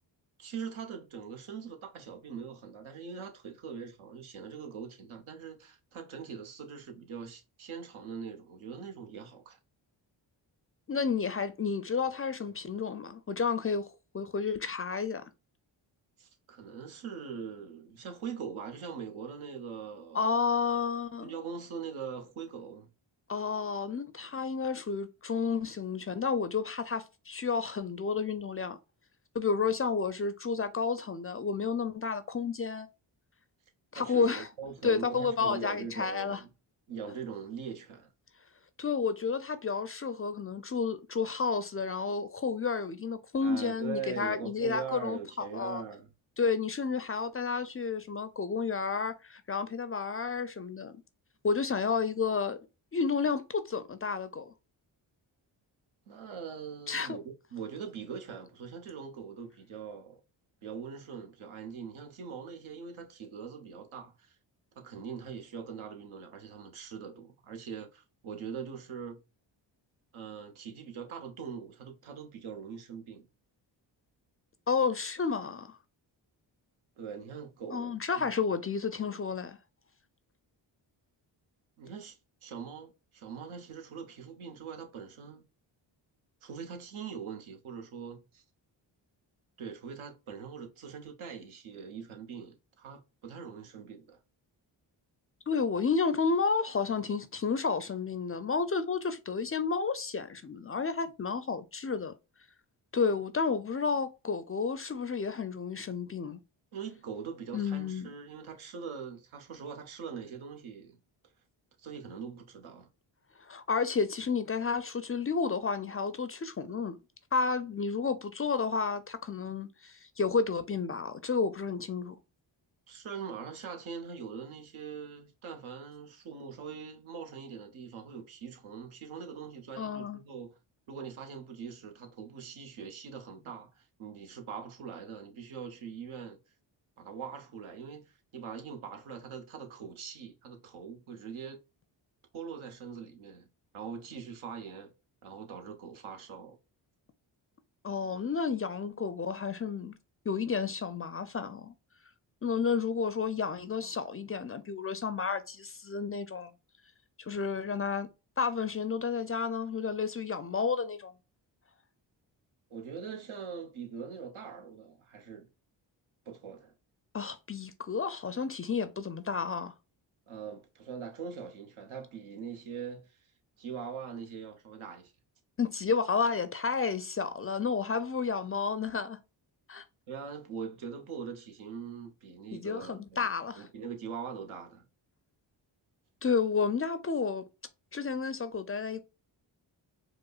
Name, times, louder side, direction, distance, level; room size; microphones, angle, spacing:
voice 1, 0.4-9.6 16.2-20.4 21.2-22.9 34.0-36.5 36.9-38.1 43.4-46.1 56.1-60.2 60.6-64.4 64.8-69.2 70.1-73.3 77.0-78.3 81.8-85.4 86.4-88.4 89.6-94.2 106.7-111.0 111.8-112.9 122.9-130.6 130.9-136.4 137.0-141.6 142.3-143.5 143.7-144.9 145.2-146.6 162.7-165.5 166.3-166.7 170.3-173.3 173.6-175.1 180.1-183.3 183.6-184.8, right 6 dB, 75° right, 0.9 m, -42 dB
voice 2, 10.9-13.9 14.1-15.2 20.1-21.3 23.3-28.8 29.3-32.9 33.9-34.5 34.8-36.4 38.8-45.8 46.4-50.9 51.4-52.6 52.9-54.5 56.9-57.2 74.7-75.7 77.7-79.6 95.5-102.1 102.9-106.4 107.5-108.1 113.4-117.0 117.3-122.1 129.8-130.2 147.8-150.0 150.3-151.7 152.4-156.5 157.2-158.1 158.4-161.1 167.1-169.7 175.6-179.2 179.7-179.8 182.5-183.7 186.2-187.4 187.9-189.0, left 5 dB, 30° left, 0.4 m, -31 dB
4.8 x 2.0 x 2.3 m
cardioid pair, 60°, 48 cm